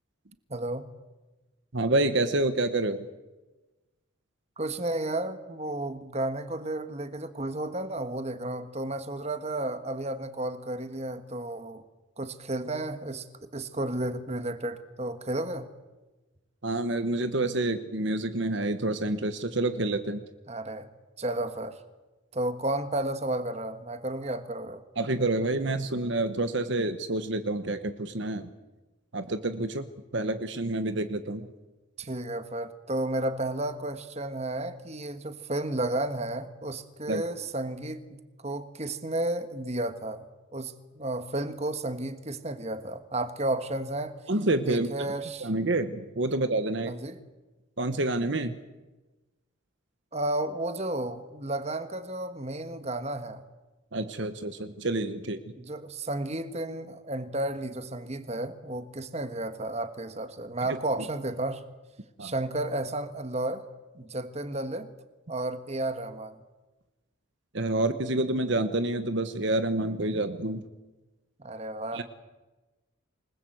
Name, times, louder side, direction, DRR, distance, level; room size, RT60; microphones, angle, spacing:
voice 1, 0.5-0.9 4.6-11.8 12.2-13.3 13.5-15.7 20.5-20.9 21.2-21.8 22.3-24.8 32.0-38.0 38.4-44.2 44.6-45.5 46.9-47.2 50.1-53.4 55.5-61.6 62.2-63.6 64.0-64.9 65.3-66.4 71.4-72.0, right 1 dB, 30° right, 10 dB, 1.5 m, -32 dB
voice 2, 1.7-3.1 16.6-20.2 25.0-28.5 29.1-29.9 30.1-31.5 37.1-37.2 44.3-44.9 45.4-46.9 47.8-48.6 53.9-55.4 62.2-62.3 67.5-70.6 71.9-72.0, right 2 dB, 55° right, 10 dB, 1.2 m, -28 dB
27.5 x 20.5 x 7.9 m, 1.2 s
head